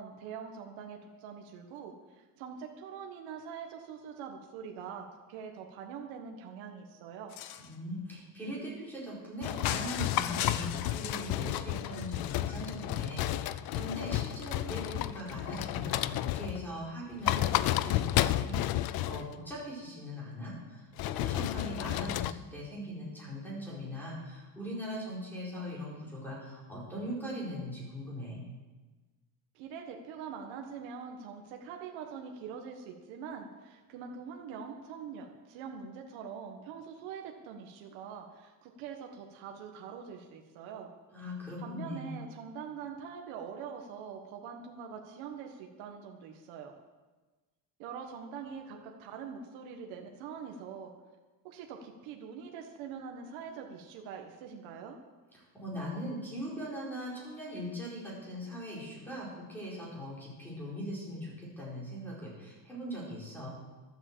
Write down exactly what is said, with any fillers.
대형 정당의 독점이 줄고 정책 토론이나 사회적 소수자 목소리가 국회에 더 반영되는 경향이 있어요. 음, 비례대표제 덕분에 다양한 정책이 괜찮은데 근데 실제로 비례대표가 많아지면 국회에서 합의나 더 복잡해지지는 않아? 정당이 많아졌을 때 생기는 장단점이나 우리나라 정치에서 이런 구조가 어떤 효과를 내는지 궁금해. 비례대표가 많아지면 정책 합의 과정이 길어질 수 있지만 그만큼 환경, 청년, 지역 문제처럼 평소 소외됐던 이슈가 국회에서 더 자주 다뤄질 수 있어요. 아, 그렇겠네. 반면에 정당 간 타협이 어려워서 법안 통과가 지연될 수 있다는 점도 있어요. 여러 정당이 각각 다른 목소리를 내는 상황에서 혹시 더 깊이 논의됐으면 하는 사회적 이슈가 있으신가요? 어, 나는 기후변화나 청년 일자리 같은 사회 이슈가 국회에서 더 깊이 논의됐으면 좋겠다는 생각을 해본 적이 있어.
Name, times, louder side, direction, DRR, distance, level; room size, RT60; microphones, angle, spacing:
voice 1, 0.0-7.3 29.5-40.9 41.6-46.7 47.8-50.9 51.4-55.0, right 6 dB, 85° right, 3 dB, 1.6 m, -44 dB
sound 1, 7.3-7.7 9.6-11.6 11.9-12.6, left 11 dB, 85° left, 1.0 m, -38 dB
voice 2, 7.6-28.4 41.1-42.1 55.3-63.5, equal, 5° left, -5 dB, 4.7 m, -40 dB
sound 2, 9.4-16.7 17.1-19.4 21.0-22.3, left 14 dB, 55° left, 0.5 m, -32 dB
12.5 x 8.0 x 7.5 m, 1.2 s
cardioid pair, 150°, 45 cm